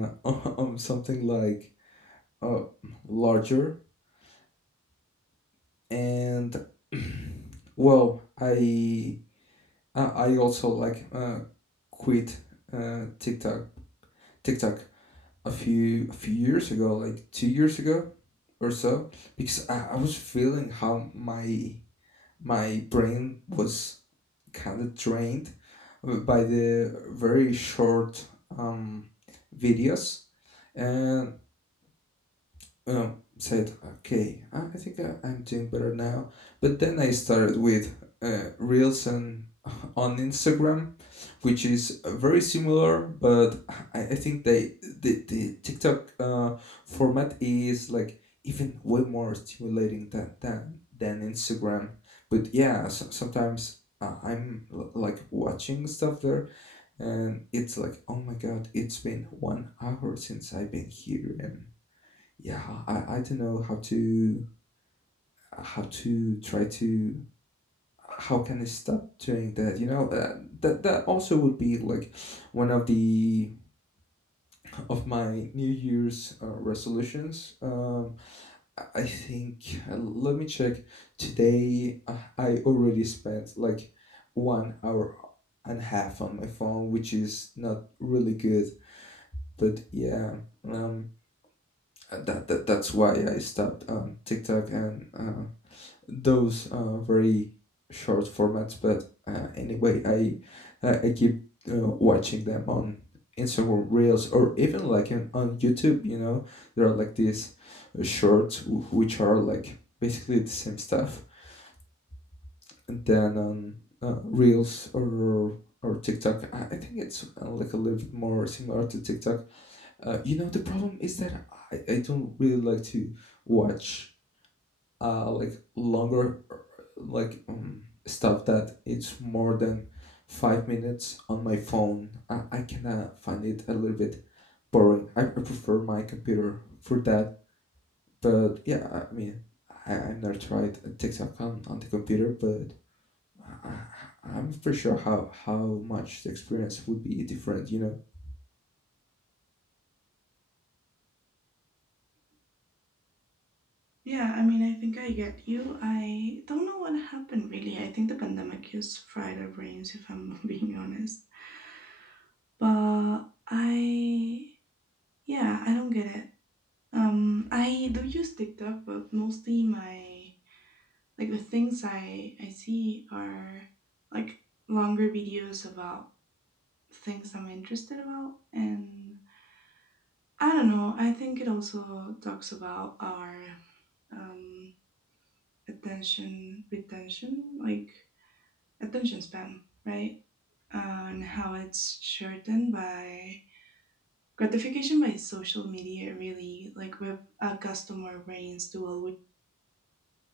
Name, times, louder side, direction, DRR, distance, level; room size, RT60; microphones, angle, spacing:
voice 1, 0.0-1.6 2.4-3.7 5.9-6.6 6.9-9.1 9.9-11.4 12.0-12.4 12.7-13.6 14.4-14.7 15.4-18.1 18.6-21.7 22.4-23.9 24.5-25.4 25.7-29.0 29.5-30.2 30.7-31.3 32.9-33.1 33.4-37.9 38.2-48.0 48.4-51.9 52.3-53.7 54.0-61.6 62.4-64.4 65.6-67.2 68.1-73.5 74.6-78.6 78.9-83.7 84.4-85.1 85.6-89.2 89.6-91.0 92.1-97.4 97.9-99.0 99.3-101.4 101.6-103.0 103.4-109.7 110.0-111.6 112.9-113.7 114.0-115.5 115.8-123.1 123.5-124.1 125.0-125.5 125.8-126.6 127.0-134.1 134.7-136.6 136.9-137.2 138.2-139.4 139.7-140.7 141.0-142.6 143.4-148.0, left 1 dB, 25° left, 3 dB, 0.6 m, -28 dB
voice 2, 154.1-162.2 162.6-164.4 165.3-166.2 166.9-170.6 171.2-173.6 174.1-174.3 174.7-176.0 177.0-179.2 180.4-183.6 184.1-184.7 185.8-188.0 188.8-189.6 189.8-190.1 190.7-193.4 194.4-199.1, right 1 dB, 40° right, 4 dB, 0.6 m, -31 dB
3.7 x 2.5 x 2.4 m, 0.33 s
head